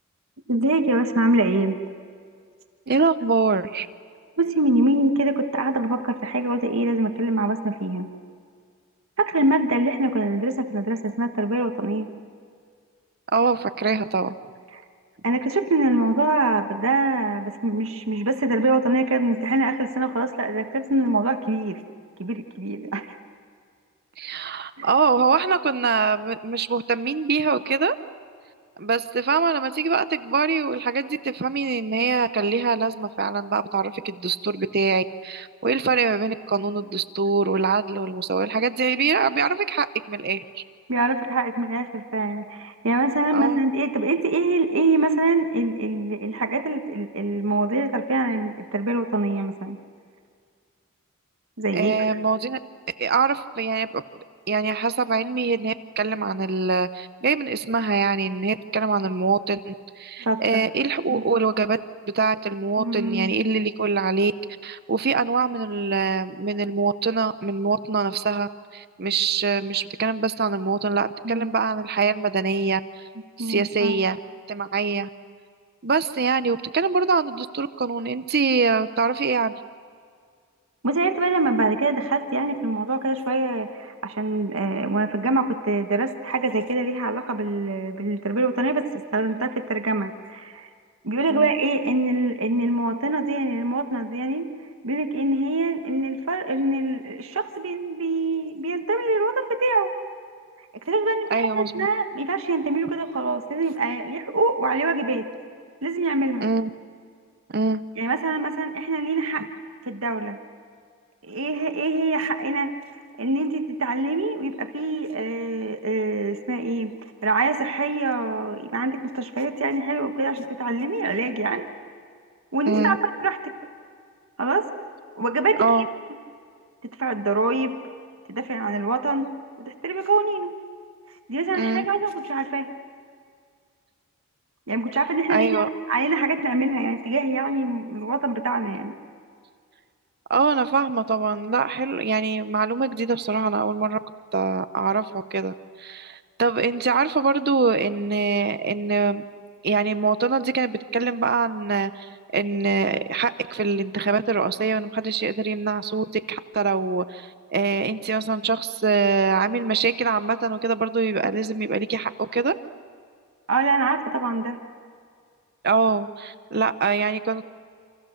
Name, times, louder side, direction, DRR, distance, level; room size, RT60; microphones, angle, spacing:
voice 1, 0.5-1.8 4.4-8.1 9.2-12.1 14.7-14.8 15.2-21.8 22.2-23.1 24.8-24.9 40.9-49.8 51.6-51.9 60.2-60.7 61.1-61.2 62.8-63.3 71.2-71.5 73.4-73.9 80.8-90.7 91.0-94.5 94.8-99.9 100.9-105.3 105.8-106.5 108.0-109.5 109.8-110.4 111.3-112.8 113.2-116.9 117.2-121.7 122.5-123.5 124.4-124.7 125.2-125.7 126.8-127.8 128.3-129.3 129.6-130.5 131.3-132.7 134.7-138.9 163.5-164.6, right 2 dB, 70° right, 6 dB, 1.4 m, -24 dB
voice 2, 2.9-3.9 13.3-14.3 24.2-27.9 28.8-40.4 43.3-43.6 51.7-52.6 53.0-54.0 54.5-59.7 60.0-61.8 62.1-64.3 64.6-72.8 73.4-74.2 74.5-75.1 75.8-79.6 91.3-91.5 101.3-101.9 106.4-106.7 107.5-107.8 122.7-123.0 125.6-125.9 131.6-131.9 135.3-135.7 140.3-144.0 144.3-145.5 145.8-149.2 149.6-151.9 152.3-162.5 165.6-167.4, right 4 dB, 50° right, 12 dB, 0.8 m, -23 dB
28.5 x 26.5 x 6.6 m, 2.1 s
head